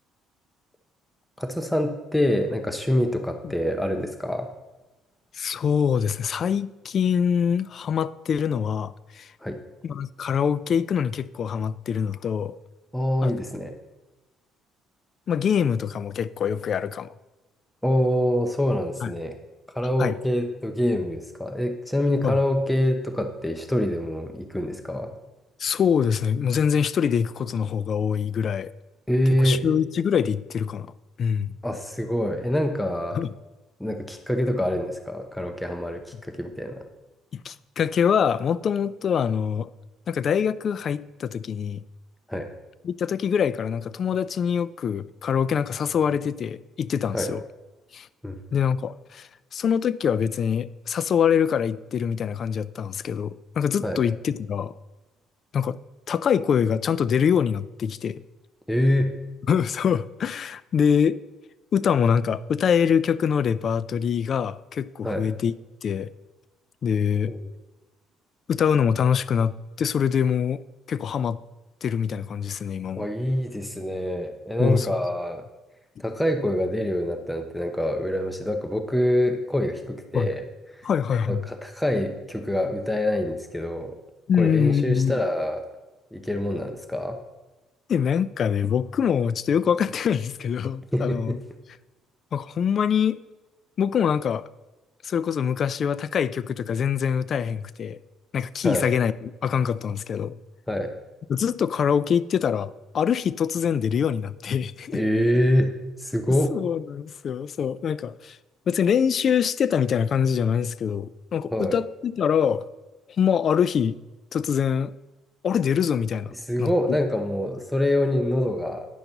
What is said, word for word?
勝田さんってなんか趣味とかってあるんですか？そうですね。最近ハマってるのは、はい。まあ、カラオケ行くのに結構ハマってるのと、ああ、いいですあと、ね。まあ、ゲームとかも結構よくやるかも。おー、そうなんですはい。ね。カラオはい。ケとゲームですか？え、ちなみにカラはい。オケとかって一人でも行くんですか？そうですね。もう全然一人で行くことの方が多いぐらい、結構週え一ぐらいで行ってるかな。うん。ー、あ、すごい。え、なんか、なんかきっかけとかあるんですか？カラオケハマるきっかけみたいな。きっかけは、もともとあの、なんか大学入った時に、はい。行った時ぐらいからなんか友達によくカラオケなんか誘われてて行ってたんではい。すよ。うん。で、なんか、その時は別に誘われるから行ってるみたいな感じだったんですけど、なんかずっと行っはい。てたら、なんか高い声がちゃんと出るようになってきて、えそう。で、歌もなんか歌える曲のレパートリーが結構ー、はい。増えていって、で、歌うのも楽しくなって、それでもう結構ハマってるみたいな感じですね、今あ、も。いいですね。え、なんそうそう。か、高い声が出るようになったのってなんか羨ましい。なんか僕、声が低くはい。て、はいはいはい。なんか高い曲が歌えないんですけど、うこれ練習したーん。らいけるもんなんですか？で、なんかね、僕もちょっとよくわかってないんですけど、あの、なんかほんまに、僕もなんか、それこそ昔は高い曲とか全然歌えへんくて、なんかキー下げないとはい。あかんかったんですけど、はい。ずっとカラオケ行ってたら、ある日突然出るようになって、えー、すそうごなんですよ。そう。なんか、別に練習してたみたいな感じじゃないんですけど、なんかっ。歌っはてたら、ほんまある日突然、あれ出るぞみたいな、い。すごっ。なって。なんかもう、それ用に喉が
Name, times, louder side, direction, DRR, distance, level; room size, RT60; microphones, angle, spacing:
voice 1, 1.4-4.5 9.4-9.6 12.9-13.8 17.8-19.4 19.7-25.1 29.1-29.6 31.6-33.2 33.8-36.8 42.3-42.5 47.1-47.3 48.2-48.4 53.8-54.0 58.7-59.2 65.0-65.3 67.3-67.4 73.0-75.4 76.0-80.4 80.8-80.9 81.3-83.9 84.4-85.7 86.1-87.2 90.9-91.4 98.6-98.9 100.7-100.9 104.9-106.6 111.5-111.8 116.5-118.9, left 1 dB, 5° left, 5 dB, 0.7 m, -25 dB
voice 2, 5.3-9.3 9.8-12.6 13.2-13.3 15.3-17.1 19.0-19.1 20.0-20.1 22.2-22.4 25.6-28.7 29.4-30.9 31.2-31.6 33.1-33.3 37.3-39.7 40.1-41.8 42.8-47.4 47.9-48.1 48.5-54.7 55.5-55.8 56.1-58.2 59.5-61.2 61.7-65.5 65.8-66.1 66.8-67.3 68.5-70.6 70.9-71.4 71.8-73.1 74.6-74.9 80.1-80.3 80.8-81.5 84.3-85.2 87.9-91.4 92.3-93.2 93.8-94.4 95.0-98.0 98.3-100.4 101.3-105.0 106.5-108.4 108.7-112.7 113.2-114.0 114.3-114.9 115.4-116.3 116.6-116.7, left 7 dB, 50° left, 17 dB, 0.3 m, -24 dB
10.0 x 5.8 x 4.0 m, 1.1 s
cardioid pair, 100°, 0 cm